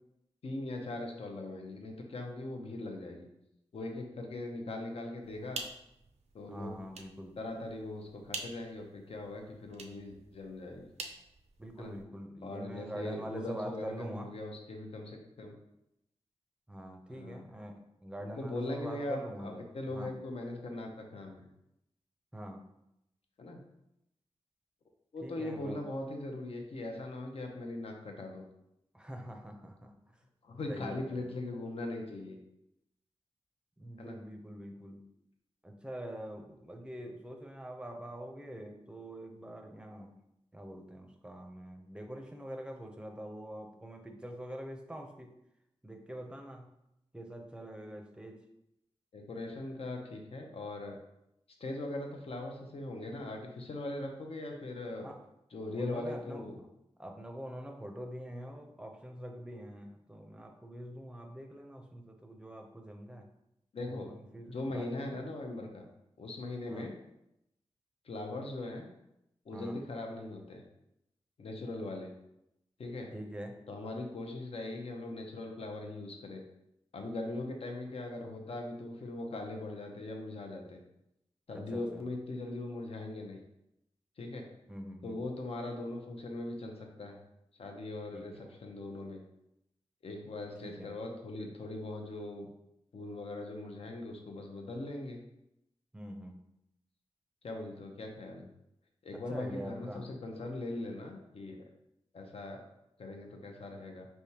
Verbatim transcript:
तीन या चार स्टॉल लगवाएंगे, नहीं तो क्या होगी, वो भीड़ लग जाएगी। वो एक एक करके निकाल निकाल के देगा, तो हाँ लोग हाँ बिल्कुल। तरातरी वो उसको खाते जाएंगे, और फिर क्या होगा कि फिर वो गली जम जाएगी। है बिल्कुल ना। बिल्कुल, ये और मैं जैसे गार्डन वाले से नूडल्स बात कर वगैरह का लूँगा। हो गया, उसके भी कम से कम। हाँ ठीक है, हाँ, मैं गार्डन उनको वाले से बोलना भी कि बात भैया कर आप लूँगा आप इतने जरा। लोग हैं, हाँ इनको मैनेज करना आपका काम है हाँ है ना। वो तो ठीक ये है बोलना वो। बहुत ही जरूरी है कि ऐसा ना हो कि आप मेरी नाक कटा दो। कोई सही खाली बात है। प्लेट लेके घूमना नहीं चाहिए। है ना। बिल्कुल बिल्कुल बिल्कुल। अच्छा, बाकी सोच रहे हैं अब आप आओगे तो एक बार यहाँ क्या बोलते हैं उसका, मैं डेकोरेशन वगैरह का सोच रहा था, वो आपको मैं पिक्चर्स वगैरह भेजता हूँ उसकी, देख के बताना कैसा अच्छा लगेगा स्टेज। डेकोरेशन का ठीक है। और स्टेज वगैरह तो फ्लावर्स से होंगे ना, आर्टिफिशियल वाले रखोगे या फिर हाँ, जो रियल उन्होंने वाले थे अपने वो। अपने को उन्होंने फोटो दिए हैं, वो ऑप्शंस रख दिए हैं, तो मैं आपको भेज दूंगा, आप देख लेना उसमें से तो जो आपको जम जाए वो देखो, अपन फिर जो स्टार्ट महीना है ना करते हैं। नवंबर का, उस महीने में हाँ फ्लावर्स जो हैं वो जल्दी हाँ खराब नहीं होते हैं, नेचुरल वाले। ठीक है। ठीक है। तो हमारी कोशिश रहेगी कि हम लोग नेचुरल फ्लावर ही यूज़ करें। अभी गर्मियों के टाइम में क्या अगर होता अभी, तो फिर वो काले पड़ जाते या मुरझा जाते। अच्छा सर्दियों अच्छा। में इतनी जल्दी वो मुरझाएंगे नहीं। ठीक है। हम्म हम्म तो हम्म। वो तुम्हारा दोनों फंक्शन में भी चल सकता है, शादी और ठीक है रिसेप्शन दोनों में। एक बार स्टेज ठीक है। करवाओ, थोड़ी थोड़ी बहुत जो फूल वगैरह जो मुरझाएंगे उसको बस बदल लेंगे। हम्म हम्म। क्या बोलते हो, क्या ख्याल है। एक बार अच्छा बाकी आइडिया मतलब आपका। सबसे कंसर्न ले लेना कि ऐसा करेंगे तो कैसा रहेगा।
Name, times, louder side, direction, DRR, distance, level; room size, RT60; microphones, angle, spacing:
voice 1, 0.4-3.3 3.7-5.6 6.3-6.7 7.4-10.9 11.8-11.9 12.4-15.5 17.1-17.4 18.2-21.5 23.4-23.6 25.1-28.4 30.4-32.4 34.0-34.2 49.1-51.0 51.6-55.1 55.5-56.6 63.7-64.1 64.5-65.9 66.2-66.9 68.0-68.9 69.5-70.6 71.4-72.1 72.8-73.1 73.7-76.4 76.9-80.8 81.5-83.4 84.2-84.5 85.0-87.2 87.6-88.3 88.6-89.2 90.0-92.5 92.9-95.2 97.4-98.5 99.0-101.6 102.1-102.6 103.0-104.1, left 2 dB, 65° left, 2 dB, 0.7 m, -40 dB
sound 1, 5.2-12.1, right 3 dB, 85° right, 0.5 m, -47 dB
voice 2, 6.5-7.4 11.6-14.4 16.7-20.2 22.3-22.6 25.2-25.8 28.9-30.2 30.7-31.3 33.8-35.1 35.6-40.1 40.5-45.4 45.8-46.8 47.1-48.4 55.0-55.2 55.7-56.4 57.0-63.3 63.9-65.3 66.7-67.0 69.5-69.8 73.1-73.6 81.5-82.1 84.7-85.2 88.1-88.5 90.6-90.9 95.9-96.4 99.1-100.1, equal, 10° right, 4 dB, 0.6 m, -44 dB
4.4 x 3.4 x 2.8 m, 0.83 s
wide cardioid pair, 80°, 11 cm